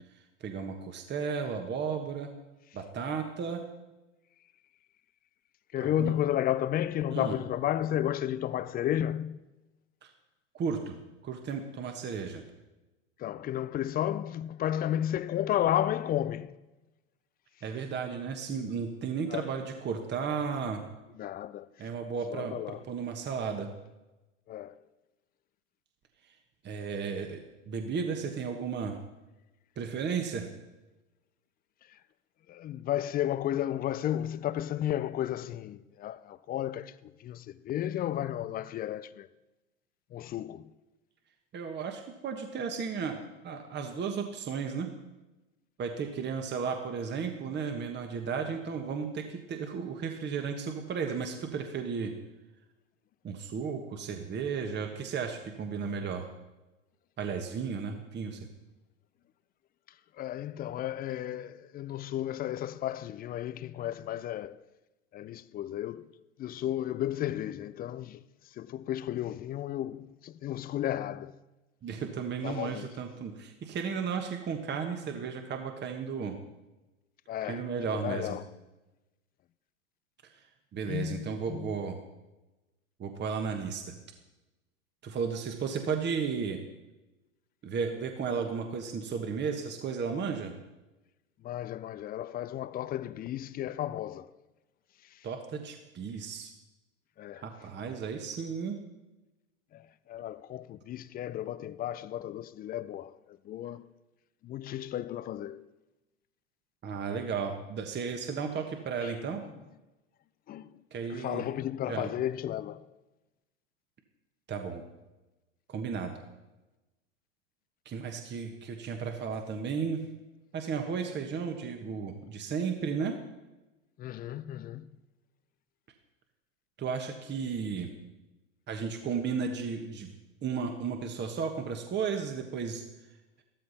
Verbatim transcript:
Pegar uma costela, abóbora, batata. Quer ver outra coisa legal também, que não dá muito trabalho? Você gosta de tomate cereja? Curto, curto tomate cereja. Então, que não precisa, praticamente você compra, lava e come. É verdade, né? Assim, não tem nem trabalho de cortar. Nada. É uma boa para pôr numa salada. É. É, bebida, você tem alguma preferência? Vai ser alguma coisa, vai ser, você está pensando em alguma coisa assim, alcoólica, tipo vinho, cerveja, ou vai no, no refrigerante mesmo? Um suco? Eu acho que pode ter assim a, a, as duas opções, né? Vai ter criança lá, por exemplo, né, menor de idade, então vamos ter que ter o refrigerante suco para eles. Mas se tu preferir um suco, cerveja, o que você acha que combina melhor? Aliás, vinho, né? Vinho, sim. É, então, é, é, eu não sou essa, essas partes de vinho aí, quem conhece mais é, é minha esposa. Eu, eu sou, eu bebo cerveja, então se eu for para escolher o vinho, eu, eu escolho errado. Eu também não manjo tanto. E querendo ou não, acho que com carne, cerveja acaba caindo, é, caindo melhor é mesmo. Beleza, então vou, vou, vou pôr ela na lista. Tu falou da sua esposa, você pode ver, ver com ela alguma coisa assim de sobremesa, essas coisas ela manja? Manja, manja. Ela faz uma torta de bis que é famosa. Torta de bis? É. Rapaz, aí sim. Ela compra o bis, quebra, bota embaixo, bota doce de leite, é boa. É boa. Muito gente pede pra ela fazer. Ah, legal. Você, você dá um toque pra ela então? Que aí... Fala, vou pedir pra ela fazer e a gente leva. Tá bom. Combinado. O que mais que, que eu tinha pra falar também? Assim, arroz, feijão, digo, de sempre, né? Uhum, uhum. Tu acha que a gente combina de, de uma, uma pessoa só, compra as coisas e depois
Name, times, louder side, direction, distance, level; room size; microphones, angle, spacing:
voice 1, 0.4-2.3 2.7-3.6 5.8-6.1 7.1-7.3 10.0-10.1 10.5-11.0 11.2-12.4 17.6-20.8 21.8-23.7 26.6-27.4 27.7-29.0 29.8-30.5 41.5-44.9 45.8-52.1 53.2-56.3 57.2-58.5 71.8-76.4 77.4-78.4 80.3-80.4 80.7-82.0 83.0-83.9 85.0-86.6 87.6-90.5 95.2-96.5 97.3-98.8 106.8-109.4 110.9-111.4 111.9-112.1 114.5-114.8 115.7-116.1 117.8-120.0 120.5-123.1 126.8-127.9 128.7-130.1 130.4-132.8, right 6 dB, 25° right, 1.4 m, -34 dB
voice 2, 5.7-9.4 13.2-16.6 19.3-19.5 21.2-21.9 22.3-22.8 24.5-24.8 31.9-32.0 32.5-39.3 40.1-40.7 60.1-64.6 65.1-66.1 66.4-68.2 68.5-71.4 72.4-72.9 77.3-77.6 77.9-78.5 80.9-81.7 91.4-94.3 95.1-95.3 97.2-97.4 99.7-103.9 104.4-105.7 109.0-109.1 110.5-110.8 111.1-112.9 124.0-124.9, left 11 dB, 25° left, 0.4 m, -33 dB
14.5 x 13.5 x 4.2 m
hypercardioid pair, 100°, 39 cm